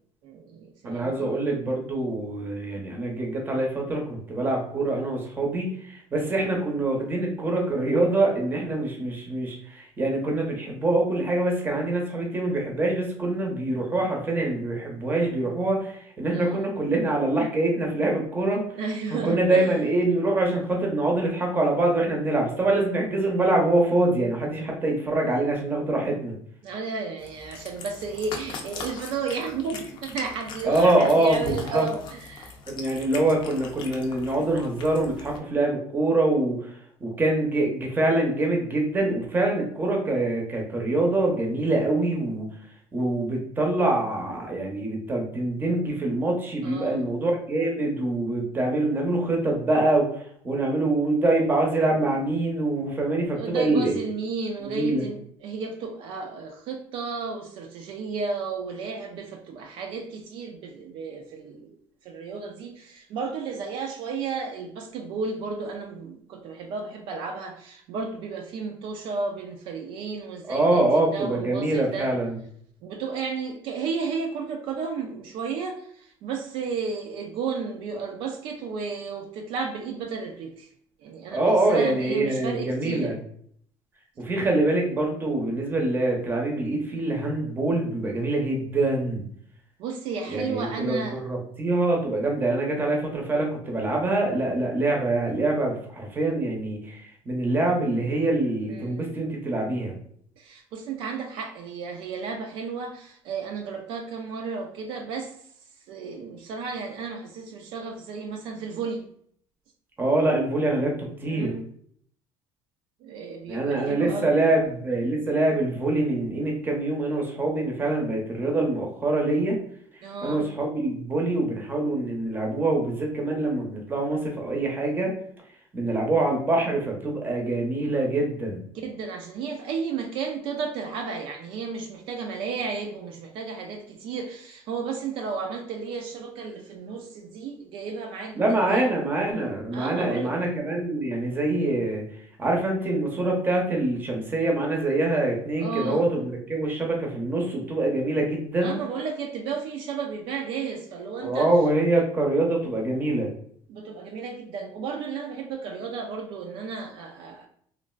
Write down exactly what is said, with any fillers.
إمم، انا عايز اقول لك برضو، يعني انا ج- جت عليا فتره كنت بلعب كوره انا واصحابي. بس احنا كنا واخدين الكوره كرياضه، ان احنا مش مش مش يعني كنا بنحبوها وكل حاجه. بس كان عندي ناس صحابي كتير ما بيحبهاش، بس كنا بيروحوها حرفيا، يعني اللي ما بيحبوهاش بيروحوها. ان احنا كنا إمم، كلنا على الله حكايتنا في لعب الكوره. فكنا أيوه. دايما ايه نروح عشان خاطر نقعد نضحكوا على بعض واحنا بنلعب. بس طبعا لازم نحجز الملعب وهو فاضي، يعني محدش حتى يتفرج علينا عشان ناخد راحتنا. آه، لا يعني عشان بس إيه، الفضايح حد يقع، اه، حد اه، يعمل بالظبط. آه. يعني اللي هو كنا كنا نقعد نهزر ونضحكوا في لعب الكورة و... وكان ج... ج- فعلا جامد جدا. وفعلا الكورة ك... ك... كرياضة جميلة قوي و... وبتطلع، يعني بت- بتندمج في الماتش، بيبقى آه، الموضوع جامد. وبتعملوا بنعملوا خطط بقى و... ونعمله، وده يبقى عاوز يلعب مع مين وفاهماني، وده فبتبقى ال- يباصي لمين وده جميلة. يدي، هي بتبقى خطة واستراتيجية ولعب، فبتبقى حاجات كتير ب... ب... في ال... في الرياضة دي. برضو اللي زيها شوية الباسكت بول، برضو أنا م- كنت بحبها وبحب ألعبها. برضو بيبقى فيه متوشة بين فريقين، وإزاي ندي اه، اه، ده بتبقى ونباصي جميلة لده. فعلا. بتبقى يعني ك- هي هي كرة القدم شوية، بس الجون بيبقى الباسكت و- وبتتلعب بالإيد بدل الرجل. يعني أنا اه، اه، بحسها إن يعني هي مش هي فرق كتير. جميلة. وفي خلي بالك برضو بالنسبة اللي بتلعبي بالإيد، في الهاند بول بيبقى جميلة جدا. بص هي يعني حلوة انت لو أنا. جربتيها تبقى جامدة. يعني انا جت عليا فترة فعلا كنت بلعبها. لا، لا، لعبة يعني لعبة حرفيا يعني، من اللعب اللي هي اللي مم. تنبسطي وانت بتلعبيها. بص أنت عندك حق، هي هي لعبة حلوة. آه، أنا جربتها كام مرة وكده، بس آه، بصراحة يعني أنا ما حسيتش بالشغف زي مثلا في الفولي. اه، لا، الفولي انا لعبته كتير. مم. آه، يعني بيبقى انا انا حلو لسه قوي. لاعب لسه لاعب الفولي من قيمة كام يوم، انا واصحابي، ان فعلا بقت الرياضة المؤخرة ليا. انا اه. واصحابي الفولي، وبنحاولوا ان نلعبوها، وبالذات كمان لما بنطلعوا مصيف او اي حاجة بنلعبوها على البحر، فبتبقى جميلة جدا. جدا، عشان هي في اي مكان تقدر تلعبها، يعني هي مش محتاجة ملاعب ومش محتاجة حاجات كتير. هو بس انت لو عملت اللي هي الشبكة اللي في النص دي جايبها معاك لا، معانا باتنين. معانا اه ما معانا بقولك. معانا كمان، يعني زي، عارفه انت الماسوره بتاعت الشمسيه، معانا زيها اتنين كده اه اهوت، وبنركبوا الشبكه في النص وبتبقى جميله اه جدا. ما بقولك، هي بتتباع في شبك بيتباع جاهز، فاللي هو انت اه، وهي كرياضه بتبقى جميله. بتبقى جميلة جدا. وبرضو اللي انا بحب كرياضة برضو ان انا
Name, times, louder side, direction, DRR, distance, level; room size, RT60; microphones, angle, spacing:
voice 1, 0.2-1.3 16.3-16.7 18.7-19.7 26.6-32.6 46.6-47.1 53.3-61.8 62.0-72.1 72.8-80.7 81.0-83.2 89.8-91.2 98.7-99.1 100.4-105.5 105.8-109.1 111.3-111.7 113.0-114.3 120.0-120.5 128.7-138.9 139.7-140.3 145.6-146.0 148.6-151.5 153.7-157.5, right 5 dB, 65° right, 3 dB, 0.4 m, -33 dB
voice 2, 0.8-18.6 19.2-26.3 30.6-31.9 32.7-36.7 37.0-42.5 42.9-54.0 54.6-55.0 70.5-72.4 81.3-83.2 84.2-89.2 90.3-99.9 110.0-111.5 113.5-119.6 120.2-125.2 125.7-128.6 138.4-142.0 142.4-148.8 151.2-153.3, right 2 dB, 20° right, 0 dB, 0.7 m, -25 dB
Cat, 27.2-35.4, left 4 dB, 50° left, 0.5 m, -40 dB
3.1 x 2.4 x 2.3 m, 0.63 s
cardioid pair, 140°, 10 cm